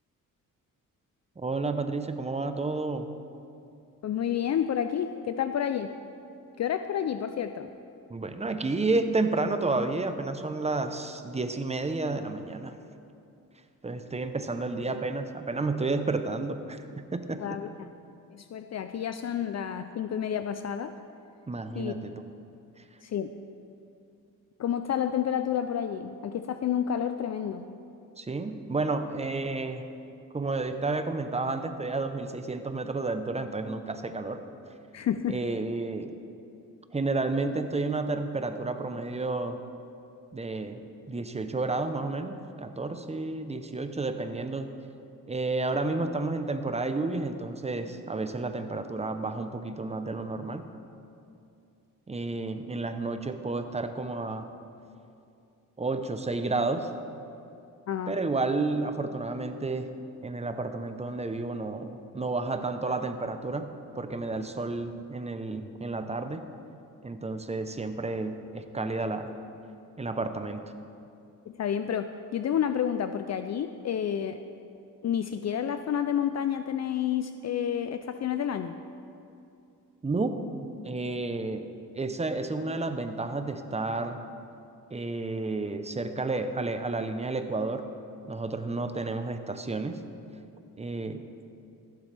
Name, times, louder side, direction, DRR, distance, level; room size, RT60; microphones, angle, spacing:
voice 1, 1.4-3.1 8.1-12.8 13.8-16.8 17.1-17.4 21.5-22.1 28.2-29.8 30.3-34.4 35.3-36.1 36.9-39.6 40.3-40.8 41.1-44.7 45.3-50.7 52.1-54.5 55.8-56.9 58.1-59.9 60.2-63.7 64.0-66.5 67.0-69.3 70.0-70.6 80.0-80.4 80.8-81.7 82.0-84.2 84.9-87.9 88.3-90.0 90.8-91.2, right 3 dB, 20° right, 8 dB, 0.8 m, -31 dB
voice 2, 4.0-5.9 6.6-7.7 17.4-17.9 18.3-20.9 21.7-21.9 23.0-23.3 24.6-27.7 34.9-35.4 57.9-58.2 71.5-74.4 75.0-78.8, left 9 dB, 50° left, 9 dB, 0.5 m, -30 dB
14.5 x 11.5 x 3.4 m, 2.6 s
cardioid pair, 85°, 35 cm